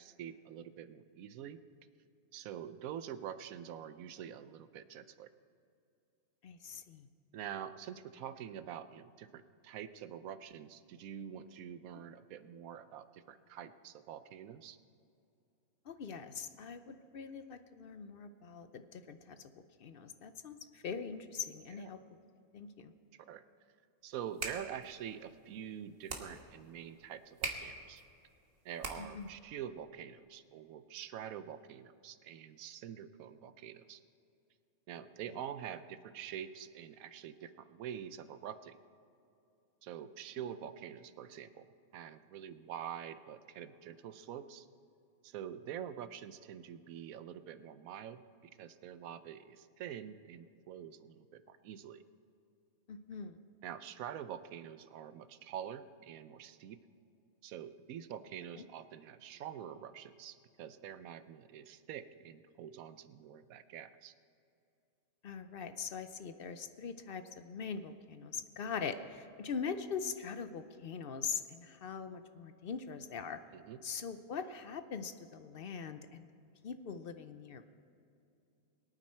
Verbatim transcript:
escape a little bit more easily. So those eruptions are usually a little bit gentler. I see. Now, since we're talking about, you know, different types of eruptions, did you want to learn a bit more about different types of volcanoes? Oh, yes, I would really like to learn more about the different types of volcanoes. That sounds very interesting and Yeah, helpful too. Thank you. sure. So there are actually a few different and main types of volcanoes. There are Mhm. shield volcanoes or stratovolcanoes and cinder cone volcanoes. Now, they all have different shapes and actually different ways of erupting. So, shield volcanoes, for example, have really wide but kind of gentle slopes. So, their eruptions tend to be a little bit more mild because their lava is thin and flows a little bit more easily. Mhm. Now, stratovolcanoes are much taller and more steep. So, these volcanoes Okay. often have stronger eruptions because their magma is thick and holds on to more of that gas. All right. So I see there's three types of main volcanoes. Got it. But you mentioned stratovolcanoes and how much more dangerous they are. Mhm. So what happens to the land and the people living nearby?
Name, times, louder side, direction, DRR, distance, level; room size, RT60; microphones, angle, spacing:
voice 1, 0.0-1.6 2.3-5.3 7.3-14.8 21.7-21.9 23.2-23.4 24.0-28.0 28.6-34.0 34.9-38.8 39.8-41.7 41.9-44.7 45.2-48.2 48.6-52.0 53.6-56.8 57.4-64.1 73.5-73.8, right 9 dB, 75° right, 12 dB, 1.1 m, -46 dB
voice 2, 6.4-7.1 15.9-22.0 22.5-22.9 29.0-29.3 52.9-53.4 58.6-58.7 65.2-73.4 73.8-76.3 76.6-77.6, left 6 dB, 55° left, 10 dB, 0.6 m, -42 dB
sound 1, 24.1-29.3, right 3 dB, 45° right, 1.5 m, -44 dB
22.5 x 9.0 x 4.4 m, 2.6 s
omnidirectional pair, 1.5 m